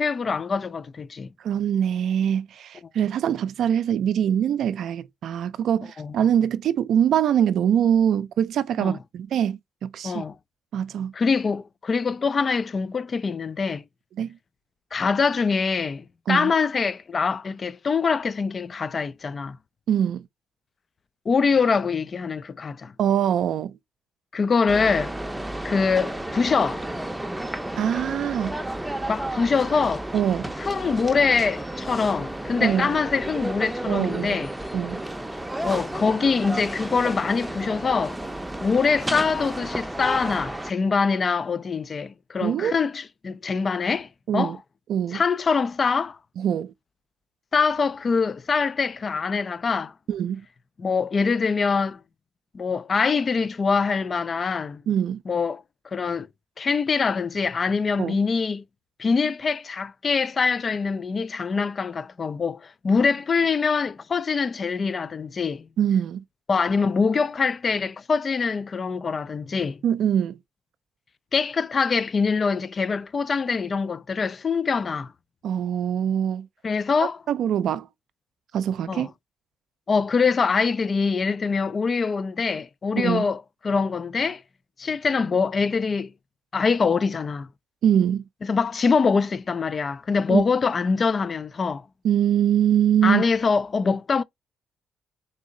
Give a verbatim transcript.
체육으로 안 가져가도 되지. 그렇네. 어. 그래 사전 답사를 해서 미리 있는 데를 가야겠다. 그거 어. 나는 근데 그 테이블 운반하는 게 너무 골치 아플까 봐 어. 그랬는데 역시 어. 맞아. 그리고 그리고 또 하나의 좋은 꿀팁이 있는데 네. 과자 중에 음. 까만색 라, 이렇게 동그랗게 생긴 과자 있잖아. 음. 오리오라고 얘기하는 그 과자. 어. 그거를 그 부셔. 아. 막 부셔서 어. 흙 모래처럼 근데 어. 까만색 흙 모래처럼인데 어. 어 거기 이제 그거를 많이 부셔서 모래 쌓아두듯이 쌓아놔. 쟁반이나 어디 이제 그런 오? 큰 쟁반에 오. 어 오. 산처럼 쌓아. 오. 쌓아서 그 쌓을 때 그 안에다가 음. 뭐 예를 들면 뭐 아이들이 좋아할 만한 음. 뭐 그런 캔디라든지 아니면 어. 미니 비닐팩 작게 쌓여져 있는 미니 장난감 같은 거 뭐 물에 불리면 커지는 젤리라든지 음. 뭐 아니면 목욕할 때 이렇게 커지는 그런 거라든지 음, 음. 깨끗하게 비닐로 이제 개별 포장된 이런 것들을 숨겨놔. 어. 그래서 으로 막 가져가게? 어. 어, 그래서 아이들이 예를 들면 오리오인데, 오리오 음. 그런 건데, 실제는 뭐 애들이, 아이가 어리잖아. 음. 그래서 막 집어 먹을 수 있단 말이야. 근데 먹어도 안전하면서, 음. 안에서, 어, 먹다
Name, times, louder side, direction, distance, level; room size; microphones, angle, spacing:
voice 1, 0.0-1.3 6.0-6.1 8.8-9.0 10.0-10.3 11.1-13.8 14.9-19.6 21.3-22.9 24.3-25.1 25.6-26.8 29.1-30.1 30.6-34.5 35.6-38.2 38.6-44.6 45.1-46.2 47.5-49.9 50.8-52.0 52.5-54.8 55.3-55.6 55.9-56.3 56.6-58.6 59.0-65.7 66.5-69.8 71.3-75.1 76.6-77.2 78.9-79.1 79.9-84.4 84.8-86.1 86.5-87.5 88.5-91.8 93.0-94.2, left 5 dB, 40° left, 0.3 m, -24 dB
voice 2, 1.4-10.2 10.7-11.1 14.2-14.4 16.3-16.5 19.9-20.3 23.0-23.7 27.7-28.5 30.1-30.5 32.6-32.9 33.9-34.4 34.7-35.0 42.4-42.8 44.3-44.6 44.9-45.2 46.4-46.7 50.1-50.4 54.9-55.2 58.0-58.2 65.8-66.2 69.8-70.4 75.4-76.5 77.3-77.9 78.5-79.1 83.0-83.3 87.8-88.2 90.3-90.4 92.0-93.2, right 9 dB, 70° right, 0.4 m, -23 dB
sound 1, 24.7-40.7, right 1 dB, 10° right, 0.6 m, -32 dB
3.9 x 2.7 x 3.7 m
cardioid pair, 90°, 0 cm